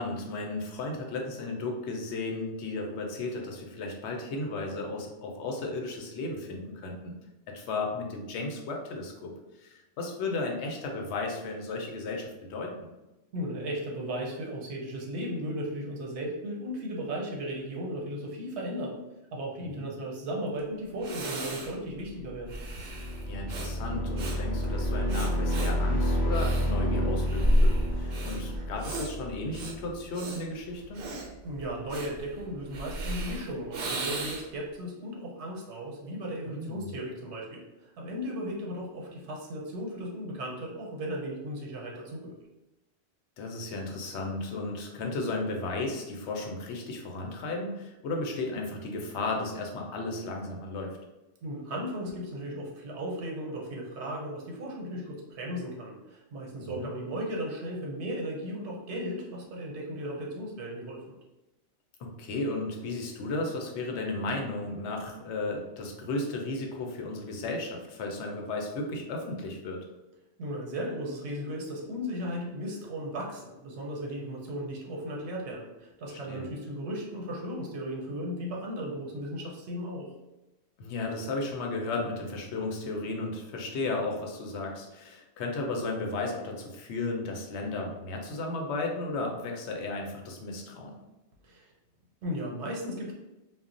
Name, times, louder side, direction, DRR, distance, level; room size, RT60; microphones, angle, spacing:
voice 1, 0.0-7.2 7.5-12.9 19.6-19.9 23.2-31.1 36.5-36.8 43.4-51.0 56.6-56.9 62.0-69.9 76.1-76.4 80.8-91.0, left 2 dB, 85° left, 1 dB, 0.9 m, -34 dB
voice 2, 13.3-19.0 19.3-22.6 31.4-42.3 51.4-61.1 70.4-80.1 91.4-91.7 92.2-93.1, equal, 85° right, -2 dB, 1.0 m, -36 dB
Breathing, 20.6-20.7 21.0-34.6, equal, 65° right, 0.7 m, -33 dB
sound 1, 22.3-30.0, equal, 25° left, 0.7 m, -30 dB
2.3 x 2.0 x 3.7 m, 1.0 s
omnidirectional pair, 1.1 m